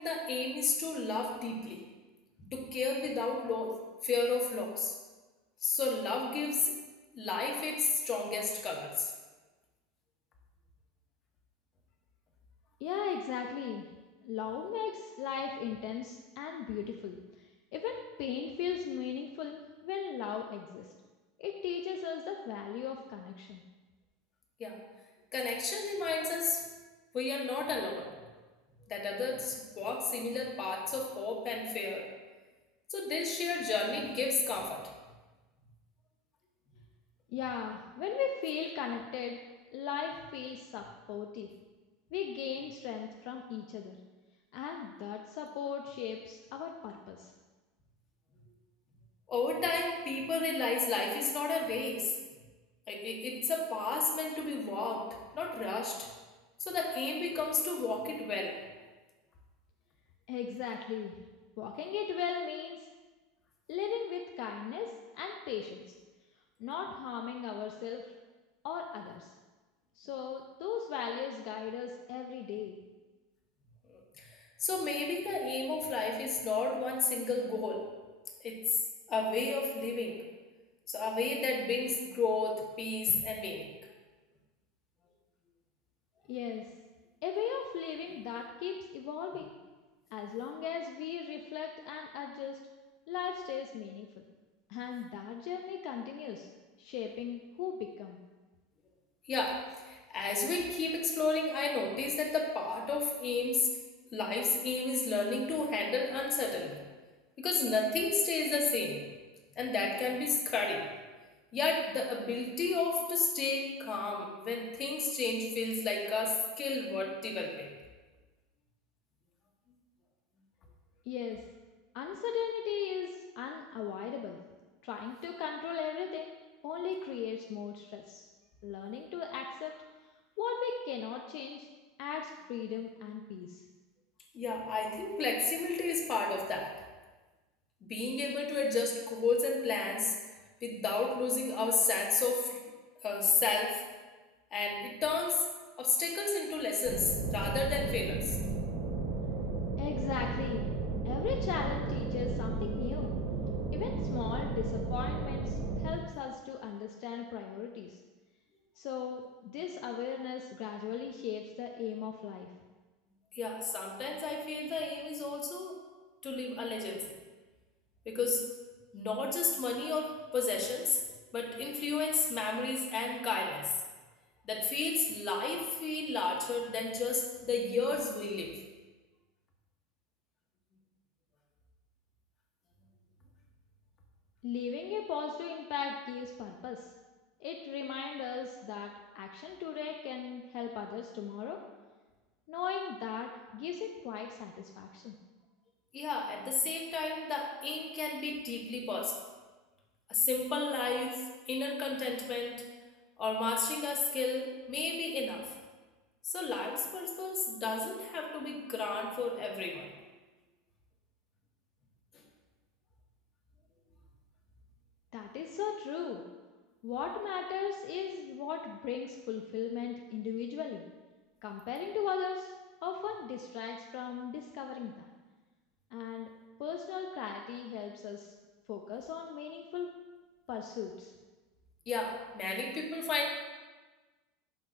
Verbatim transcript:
The aim is to love deeply, to care without lo- fear of loss. So, love gives life its strongest colors. Yeah, exactly. Love makes life intense and beautiful. Even pain feels meaningful when love exists. It teaches us the value of connection. Yeah. Connection reminds us we are not alone, that others walk similar paths of hope and fear. So, this shared journey gives comfort. Yeah, when we feel connected, life feels supportive. We gain strength from each other, and that support shapes our purpose. Over time, people realize life is not a race. I- i- It's a path meant to be walked, not rushed. So the aim becomes to walk it well. Exactly. Walking it well means living with kindness and patience, not harming ourselves or others. So, those values guide us every day. So maybe the aim of life is not one single goal. It's a way of living. So a way that brings growth, peace, and meaning. Yes, a way of living that keeps evolving. As long as we reflect and adjust, life stays meaningful. And that journey continues, shaping who become. Yeah, as we keep exploring, I notice that the part of aim's life's aim is learning to handle uncertainty because nothing stays the same, and that can be scary. Yet, the ability of to stay calm when things change feels like a skill worth developing. Yes, uncertainty is unavoidable. Trying to control everything only creates more stress. Learning to accept what we cannot change adds freedom and peace. Yeah, I think flexibility is part of that. Being able to adjust goals and plans without losing our sense of uh, self, and it turns obstacles into lessons rather than failures. Exactly. Every challenge teaches something new. Even small disappointments helps us to understand priorities. So this awareness gradually shapes the aim of life. Yeah, sometimes I feel the aim is also to leave a legacy because not just money or possessions but influence memories and kindness that feels life feel larger than just the years we live. Leaving a positive impact gives purpose. It reminds us that action today can help others tomorrow. Knowing that gives a quiet satisfaction. Yeah, at the same time the aim can be deeply personal. A simple life, inner contentment, or mastering a skill may be enough. So life's purpose doesn't have to be grand for everyone. That is so true. What matters is what brings fulfillment individually. Comparing to others often distracts from discovering that. And personal clarity helps us focus on meaningful pursuits. Yeah, many people find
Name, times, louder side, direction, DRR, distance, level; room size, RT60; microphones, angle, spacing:
voice 1, 0.0-1.8 2.4-3.7 4.0-4.9 5.6-6.7 7.1-9.1 24.6-24.8 25.3-26.6 27.1-28.1 28.9-32.0 32.9-34.8 49.3-52.1 52.9-56.1 56.6-58.5 74.2-74.3 74.6-77.8 78.4-78.6 79.1-80.2 80.9-83.7 99.3-103.7 104.1-106.8 107.4-109.0 109.6-110.9 111.5-117.7 134.3-136.7 137.8-140.1 140.6-142.6 143.0-143.8 144.5-145.4 145.8-148.3 163.3-165.7 166.2-167.0 168.1-168.4 168.9-171.0 171.3-173.7 174.4-178.5 195.9-199.1 200.1-201.1 201.4-202.6 203.2-205.5 206.2-209.9 231.9-233.3, left 4 dB, 35° left, 1 dB, 1.3 m, -32 dB
voice 2, 12.8-13.9 14.2-20.9 21.4-23.6 37.3-39.4 39.7-41.5 42.1-44.0 44.5-47.3 60.3-61.2 61.6-62.9 63.7-65.8 66.6-68.1 68.6-69.3 70.0-72.8 86.3-86.7 87.2-89.5 90.1-92.6 93.1-94.2 94.7-96.5 96.8-98.2 121.1-121.5 121.9-124.4 124.8-126.3 126.6-128.3 128.6-129.7 130.4-131.7 132.0-133.6 149.8-150.7 151.0-153.1 153.7-158.0 158.8-162.5 184.4-186.9 187.4-191.6 192.5-195.1 215.1-216.2 216.8-220.8 221.4-222.6 222.8-225.1 225.9-226.3 226.6-228.3 228.7-230.0 230.5-231.1, left 8 dB, 60° left, 4 dB, 0.5 m, -38 dB
sound 1, 146.8-155.9, right 3 dB, 60° right, 2.0 m, -34 dB
11.5 x 5.4 x 2.6 m, 1.2 s
supercardioid pair, 145°, 0 cm